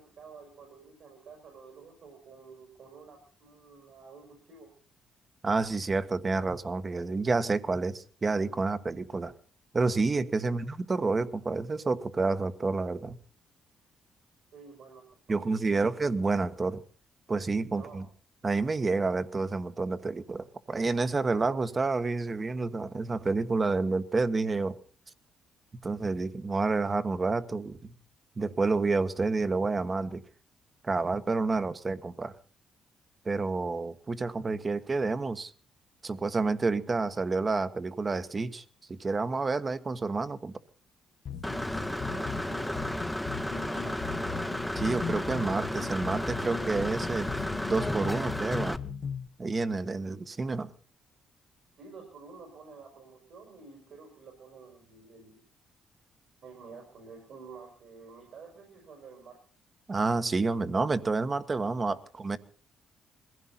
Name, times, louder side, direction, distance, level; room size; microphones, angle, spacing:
voice 1, 0.0-4.7 10.4-10.7 14.5-16.0 17.7-18.0 41.9-44.4 51.8-55.4 56.4-59.4, right 5 dB, 70° right, 5.3 m, -50 dB
voice 2, 5.4-9.3 9.7-13.2 15.3-16.8 17.3-18.0 18.4-24.8 25.8-27.9 28.4-30.2 30.8-32.4 33.2-35.5 36.0-38.6 38.9-40.5 44.8-48.8 49.4-50.7 59.9-62.4, right 3 dB, 35° right, 1.3 m, -29 dB
sound 1, 41.3-49.3, left 7 dB, 60° left, 1.0 m, -39 dB
Engine / Mechanisms, 41.4-48.8, left 1 dB, 5° left, 0.9 m, -33 dB
21.5 x 15.5 x 4.2 m
supercardioid pair, 70°, 0 cm